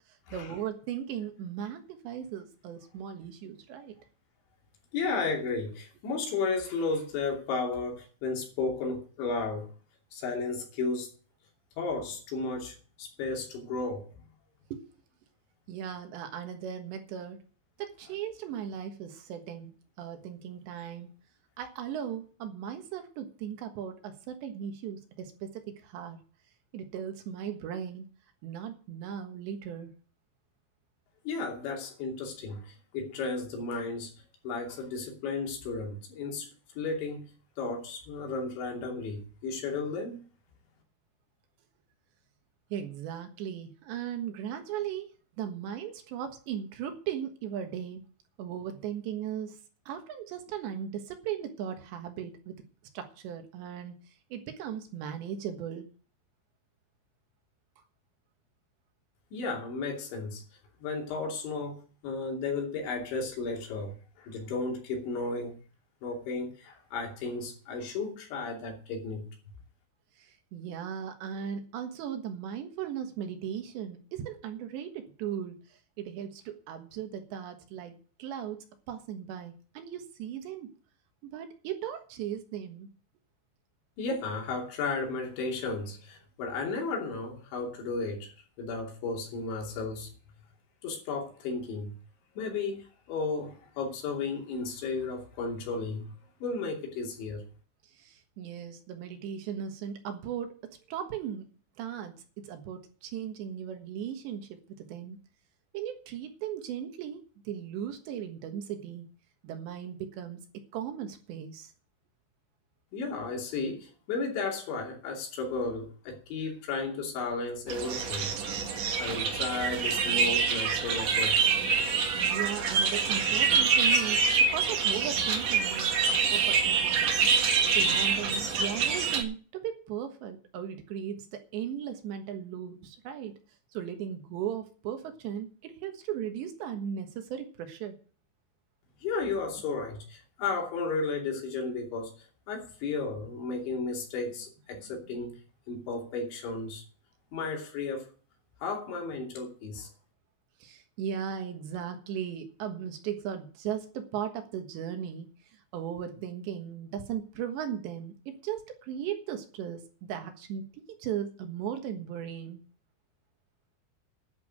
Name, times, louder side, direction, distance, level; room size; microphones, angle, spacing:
voice 1, 0.3-4.0 14.7-14.8 15.7-17.4 17.8-21.1 21.6-26.2 26.7-28.1 28.4-29.9 42.7-45.1 45.4-48.0 48.4-49.6 49.9-52.6 53.0-54.0 54.3-55.9 70.5-75.6 76.0-80.7 81.2-82.9 98.0-101.5 101.8-104.5 104.8-105.2 105.7-109.1 109.4-110.5 110.7-111.7 122.3-124.3 124.5-127.3 127.7-133.3 133.7-138.0 144.8-144.9 150.6-155.3 155.7-162.6, right 9 dB, 75° right, 3.6 m, -37 dB
voice 2, 4.9-9.7 10.1-11.1 11.8-14.1 31.2-34.1 34.4-36.5 36.8-37.3 37.6-40.2 59.3-60.4 60.8-65.6 66.0-69.3 84.0-88.3 88.6-90.1 90.8-91.9 92.4-96.1 96.4-97.4 112.9-118.3 118.7-121.5 139.0-145.4 145.7-146.8 147.3-148.1 148.6-149.9, left 3 dB, 75° left, 5.0 m, -34 dB
sound 1, 117.7-129.2, right 5 dB, 60° right, 1.8 m, -26 dB
10.5 x 7.0 x 8.7 m
omnidirectional pair, 5.3 m